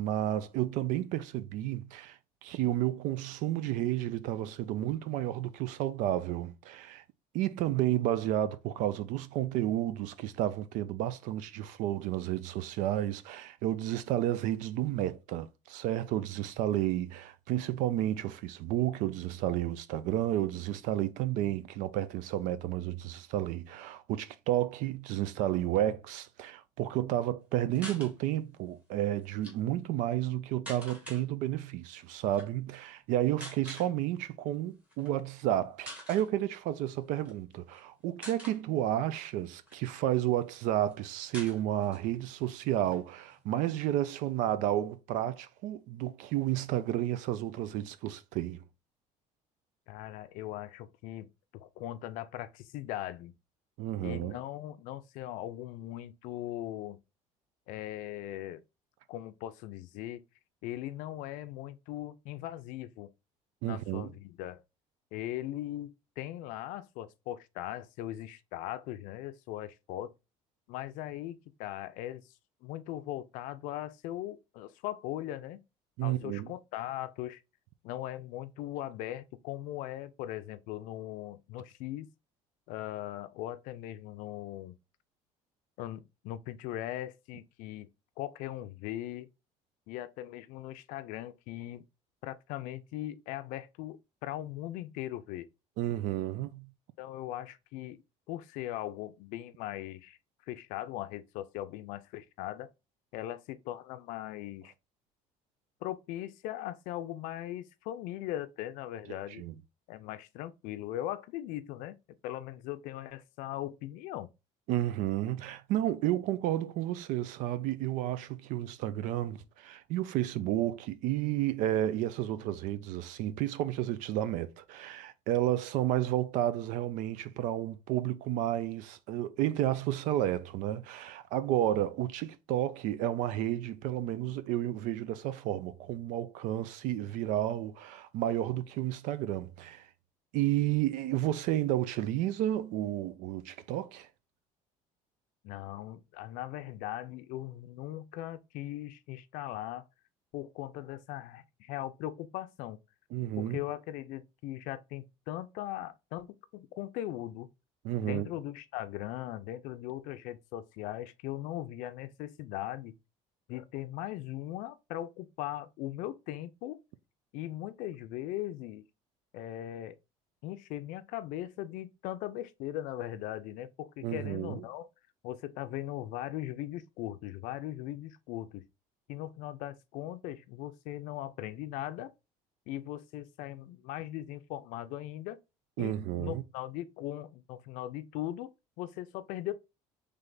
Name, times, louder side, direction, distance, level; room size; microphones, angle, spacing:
voice 1, 0.0-7.0 7.3-48.6 53.8-54.4 63.6-64.1 76.0-76.5 95.8-96.7 109.4-109.5 114.7-139.9 140.3-144.1 153.1-153.6 157.8-158.3 174.0-174.6 185.8-186.4, right 13 dB, 75° right, 0.5 m, -31 dB
sound 1, 27.7-28.1 29.2-29.5 30.7-31.2 32.3-32.5 33.4-33.9 34.9-35.1 35.5-35.6 35.8-36.3 37.2-37.8 38.2-38.6 39.2-40.2 40.6-40.7 40.9-41.0 41.3-42.1 42.4-42.5 42.8-43.9, equal, 10° right, 1.2 m, -45 dB
voice 2, 49.9-51.3 51.5-53.3 54.0-57.0 57.7-58.6 59.1-60.2 60.6-63.1 63.6-64.6 65.1-70.1 70.7-72.3 72.6-75.6 76.0-77.4 77.8-82.1 82.7-84.8 85.8-87.9 88.2-89.3 89.9-91.8 92.2-95.5 97.0-98.0 98.3-100.2 100.5-102.7 103.1-104.7 105.8-109.4 109.9-112.0 112.2-114.3 145.4-149.9 150.3-152.8 153.5-156.3 156.5-157.5 158.0-163.0 163.5-166.8 167.3-168.8 169.3-170.0 170.4-174.9 175.2-178.6 179.1-182.1 182.7-185.4 185.8-189.5, left 14 dB, 85° left, 0.5 m, -39 dB
3.4 x 3.3 x 3.9 m
cardioid pair, 175°, 13 cm